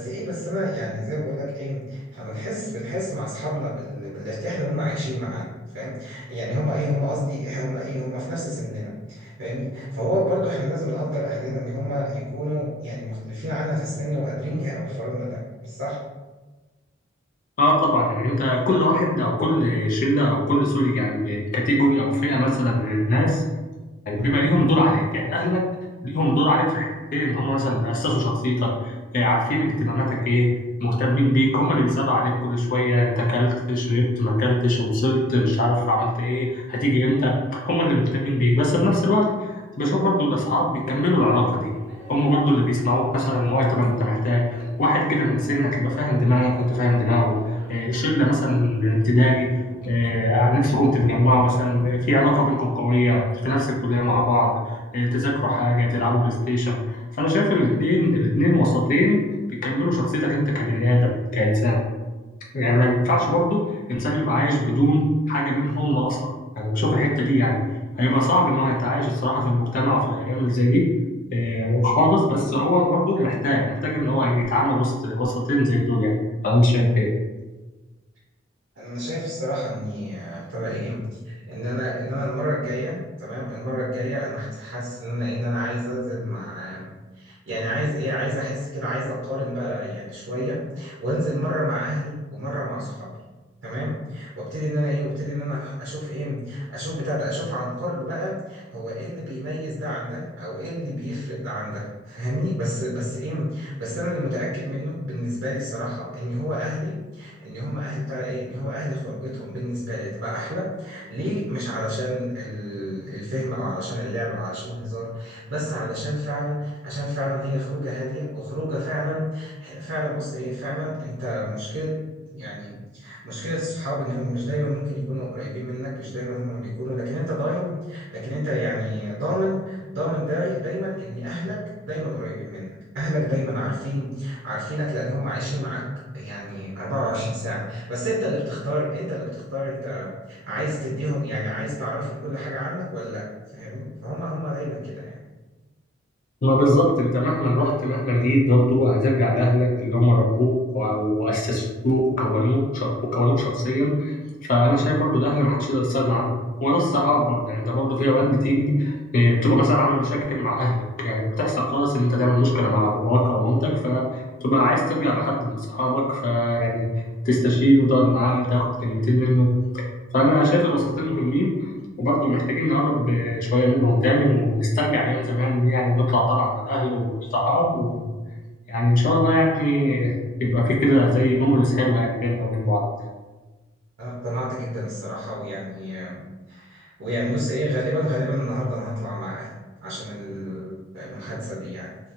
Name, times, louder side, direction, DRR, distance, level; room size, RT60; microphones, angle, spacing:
voice 1, 0.0-16.0 78.8-93.1 93.6-122.0 122.3-135.9 136.1-143.3 143.5-145.2 184.0-186.2 186.5-189.5 189.8-191.9, equal, 60° right, -6 dB, 0.6 m, -29 dB
voice 2, 17.6-23.4 24.1-25.6 26.0-30.5 30.8-41.7 42.1-59.2 59.5-61.8 62.5-66.3 66.6-67.6 68.0-70.9 71.3-77.1 146.4-154.2 154.4-156.3 156.6-169.8 170.1-171.7 172.0-178.1 178.7-182.8, left 1 dB, 45° left, -2 dB, 0.4 m, -21 dB
sound 1, 40.6-52.5, equal, 10° left, 1.1 m, -41 dB
2.7 x 2.2 x 2.5 m, 1.2 s
head